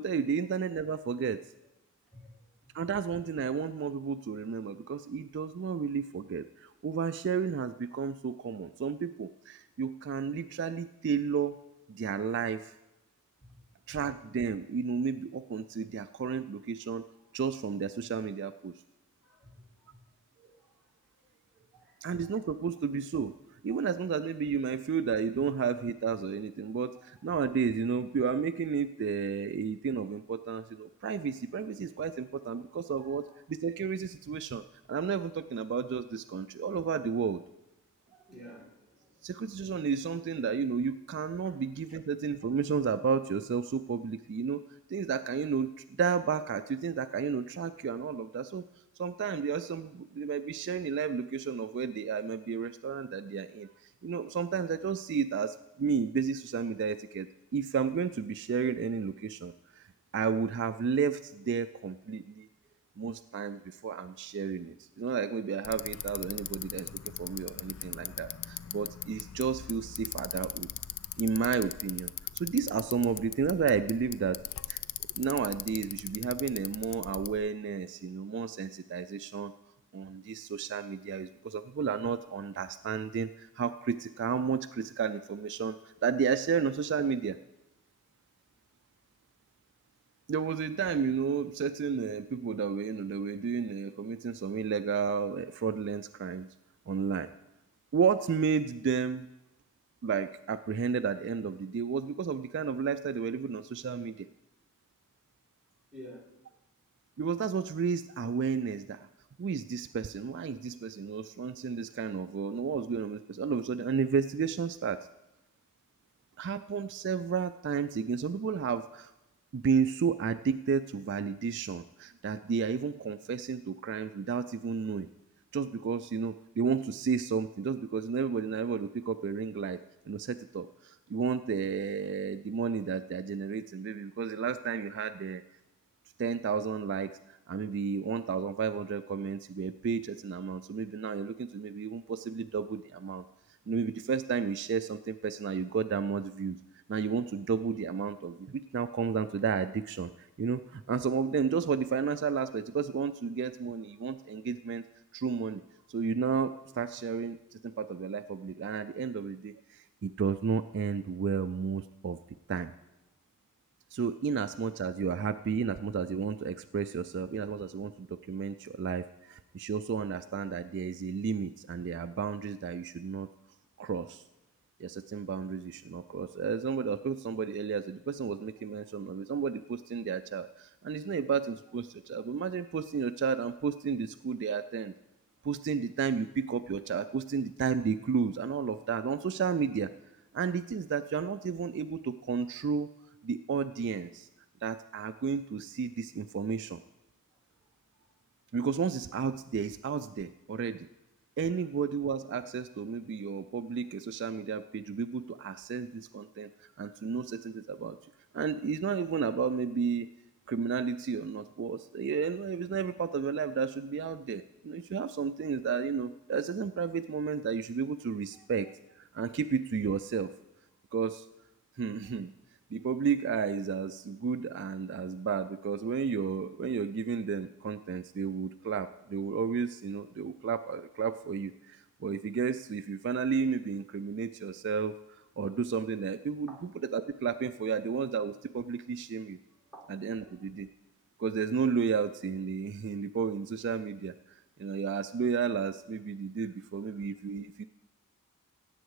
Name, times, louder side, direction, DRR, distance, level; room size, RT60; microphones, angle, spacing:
voice 1, 0.0-1.4 2.7-11.6 11.9-12.7 13.9-17.0 17.3-18.7 22.0-23.4 23.6-34.6 34.9-37.4 39.2-44.6 44.9-48.6 49.0-53.7 54.0-57.3 57.5-59.9 60.1-62.5 63.0-70.7 71.2-74.4 74.7-74.8 75.1-79.5 79.9-87.4 90.3-96.5 96.9-97.3 97.9-99.3 100.0-104.3 107.2-109.1 109.4-115.0 116.4-119.1 119.5-125.1 125.5-129.8 130.1-135.4 136.2-143.2 143.7-146.6 146.9-154.8 155.1-155.6 155.9-162.2 162.5-162.7 163.9-173.3 173.8-174.2 174.8-184.9 185.4-189.9 190.3-192.9 193.2-194.3 194.6-196.8 198.5-200.9 201.4-208.0 208.3-210.1 210.5-218.7 219.0-220.3 220.9-221.3 221.8-222.3 222.7-235.0 235.4-239.4 239.9-240.7 241.2-244.1 244.6-247.6, right 6 dB, 50° right, 11 dB, 0.3 m, -32 dB
voice 2, 2.1-2.5 13.4-13.8 19.2-20.0 20.3-20.8 21.5-22.3 23.7-23.8 31.3-31.7 32.5-32.6 32.9-33.4 38.1-39.3 41.4-41.5 75.0-75.2 105.9-106.3 197.9-198.2 218.3-218.5 236.5-236.6 239.7-240.5 246.9-247.0, equal, ahead, -4 dB, 2.1 m, -54 dB
Bicycle, 65.6-77.4, left 12 dB, 70° left, 0.4 m, -40 dB
16.5 x 7.9 x 4.8 m, 0.95 s
head